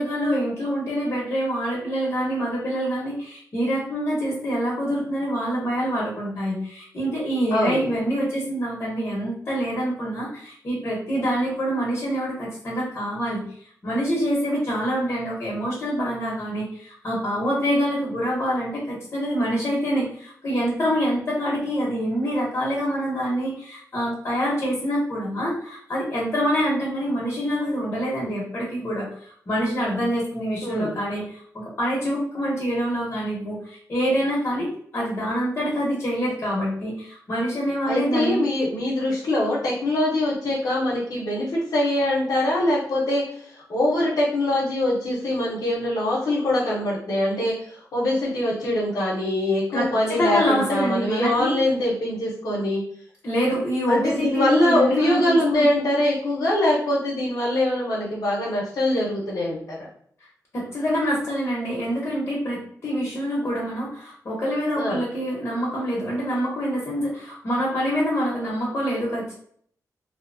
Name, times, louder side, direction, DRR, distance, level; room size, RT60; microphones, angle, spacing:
voice 1, 0.0-13.4 13.8-38.4 49.7-51.6 53.2-55.8 60.5-69.3, equal, 40° left, -4 dB, 0.8 m, -26 dB
voice 2, 7.5-7.8 30.6-31.0 37.8-52.8 53.9-59.9 64.7-65.0, left 1 dB, 80° left, -7 dB, 0.7 m, -23 dB
2.7 x 2.0 x 2.5 m, 0.62 s
wide cardioid pair, 140°, 7 cm